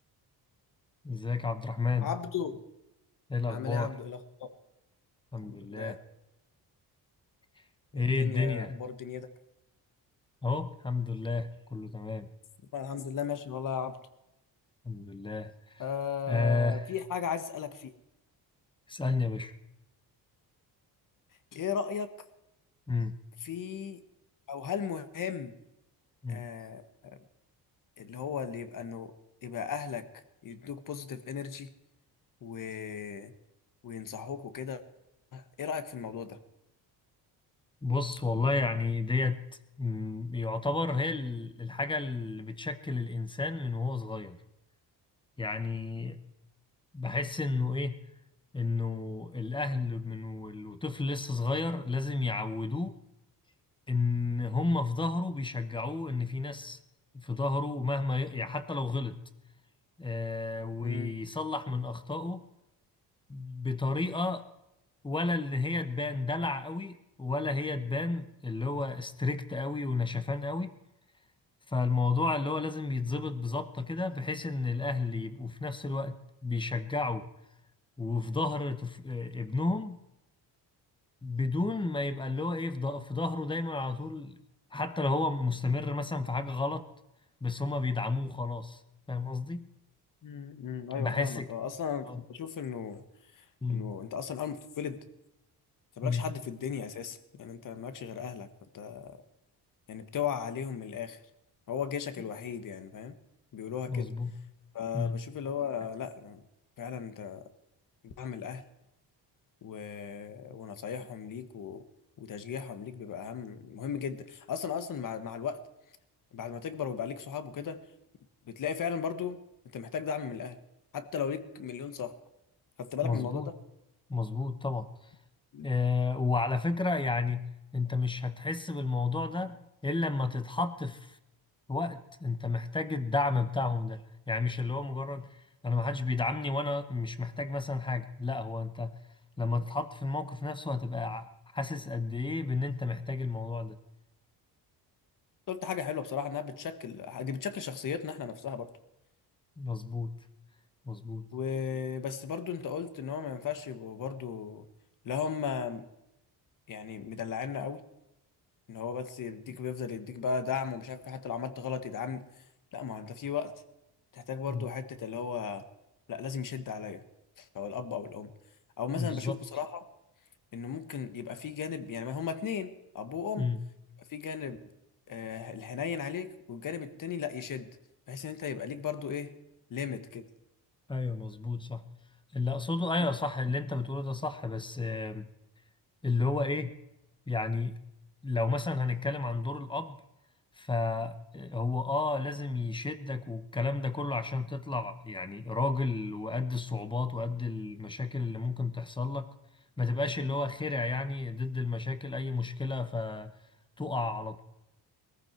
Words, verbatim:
ازيك يا عبد الرحمن؟ عبدو. ايه عامل ايه يا عبدو؟ ايه الاخبار؟ الاخبار؟ الحمد الحمد لله. لله. ايه ايه الدنيا الدنيا؟ اخبار دنيتك؟ اهو الحمد لله كله تمام. أنا الحمد لله ماشي والله يا عبدو. الحمد لله. آه آه. في حاجه عايز اسالك فيها. اسألني يا باشا. ايه رايك امم في، او هل مهم امم آه آه، اللي هو اللي يبقى انه يبقى اهلك يدوك بوزيتيف انرجي و... وينصحوك وكده؟ ايه رايك في الموضوع ده؟ بص والله يعني ديت مم، يعتبر هي ال- الحاجة اللي بتشكل الإنسان من وهو صغير. يعني بحس إنه إيه، إنه الأهل من والطفل لسه صغير لازم يعودوه ان هم في ظهره بيشجعوه، ان في ناس في ظهره مهما ي- يعني حتى لو غلط آه امم. ويصلح من اخطائه بطريقة، ولا ان هي تبان دلع قوي ولا هي تبان اللي هو استريكت قوي ونشفان قوي. فالموضوع اللي هو لازم يتظبط بظبطة كده، بحيث ان الاهل يبقوا في نفس الوقت بيشجعوا وفي ظهر طف- آه، ابنهم، بدون ما يبقى اللي هو ايه في ض- في ظهره دايما على طول. حتى لو هو مستمر مثلا في حاجة غلط، بس هما بيدعموه خلاص. فاهم قصدي؟ امم ايوه بحس فاهمك. ك- اه اصلا أنا كنت اه بشوف انه انه مم. انت اصلا اول ما تتولد انت مالكش حد مم. في الدنيا اساسا، يعني انت مالكش غير اهلك. انت يعني بتوعى عليهم من الاخر. هو جيشك الوحيد، يعني فاهم بيقولوها كده. مظبوط. فبشوف مم. اللي هو لا، فعلا انت دعم الاهل و... ونصايحهم ليك و... وتشجيعهم ليك بيبقى اهم، مهم جدا اصلا. اصلا مع مع الوقت بعد ما تكبر ويبقى ليك صحاب وكده، بتلاقي فعلا برضو انت محتاج دعم من الاهل حتى لو ليك مليون صاحب. خدت بالك من الموضوع مظبوط. ده؟ مظبوط طبعا. آه وعلى فكرة يعني انت مش هتحس بالموضوع ده الا لما تتحط في وقت انت محتاج الدعم بتاعهم ده. يعني مش اللي هو مجرد انا ما حدش بيدعمني وانا مش محتاج مثلا حاجة، لا هو انت لما تتحط في الموقف نفسه هتبقى ع- حاسس قد ايه بان انت محتاج الموضوع ده. قلت حاجه حلوه بصراحه، انها بتشكل دي بتشكل شخصيتنا احنا نفسها برضو. مظبوط. مظبوط. وبس برضو انت قلت ان هو ما ينفعش يبقوا برضو، لا هم يعني مدلعيننا قوي، ان هو بس يديك بيفضل يديك بقى دعم ومش عارف إيه، حتى لو عملت غلط يدعمني. لا، ما هو انت في وقت تحتاج برضو مم. حتة اللي هو لا، لازم يشد عليا، او الاب او الام. او مثلا بشوف بالظبط. بصراحة ان ممكن يبقى في جانب، يعني ما هما اتنين اب وام، مم. يبقى في جانب آه الحنين عليك، والجانب التاني لا يشد، بحيث ان انت يبقى ليك برضو ايه ليميت كده. ايوه مظبوط صح. اللي اقصده ايوه صح، اللي انت بتقوله ده صح، بس اللي هو ايه يعني، لو مثلا هنتكلم عن دور الاب، فهو اه لازم يشدك والكلام ده كله عشان تطلع يعني راجل وقد الصعوبات وقد المشاكل اللي ممكن تحصل لك. ما تبقاش اللي هو خرع يعني ضد المشاكل، اي مشكلة فتقع على طول.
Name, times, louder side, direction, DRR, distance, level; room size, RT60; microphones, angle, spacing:
voice 1, 1.0-2.1 3.3-4.0 5.3-6.0 7.9-8.8 10.4-12.3 14.8-15.8 16.3-16.9 18.9-19.5 22.9-23.2 26.2-26.5 37.8-39.5 39.8-44.4 45.4-46.2 46.9-48.0 48.5-52.9 53.9-56.8 57.1-59.2 60.0-62.4 63.3-64.5 65.0-70.8 71.7-77.3 78.0-80.0 81.2-84.4 84.7-86.9 87.4-88.8 89.1-89.7 91.0-91.5 92.1-92.2 93.6-93.9 96.0-96.3 103.9-104.4 104.9-105.2 123.0-123.5 124.1-124.9 125.6-129.6 129.8-131.2 131.7-139.0 139.4-143.8 149.6-150.1 150.8-151.3 164.5-164.7 168.9-169.4 173.4-173.6 180.9-181.8 182.3-185.3 186.0-186.8 187.3-187.8 188.2-190.0 190.6-199.3 199.8-203.3 203.8-204.4, left 3 dB, 10° left, 12 dB, 1.1 m, -32 dB
voice 2, 2.0-2.6 3.5-4.5 5.4-6.0 8.0-9.3 12.7-14.0 15.8-17.9 21.5-22.1 23.4-24.0 24.5-25.5 26.3-27.2 28.0-29.1 29.4-30.0 30.4-31.7 32.4-33.3 33.8-34.8 35.3-36.4 60.8-61.1 90.2-93.0 93.3-95.0 96.0-98.5 98.7-99.2 99.9-101.2 101.7-103.1 103.5-104.1 104.7-106.4 106.8-107.4 108.0-108.6 109.6-111.8 112.2-115.6 116.3-117.8 118.4-119.4 119.7-120.6 120.9-122.1 122.8-123.5 125.5-125.7 145.5-148.7 151.3-154.6 155.0-155.9 156.7-157.8 158.7-162.2 162.7-163.5 164.1-165.6 166.1-167.0 167.4-168.3 168.8-169.8 170.5-173.5 174.1-174.6 175.1-177.7 178.1-179.3 179.7-180.3 183.0-183.1 200.3-200.4, left 7 dB, 50° left, 11 dB, 1.6 m, -36 dB
21.5 x 14.5 x 4.6 m, 0.89 s
cardioid pair, 140°, 41 cm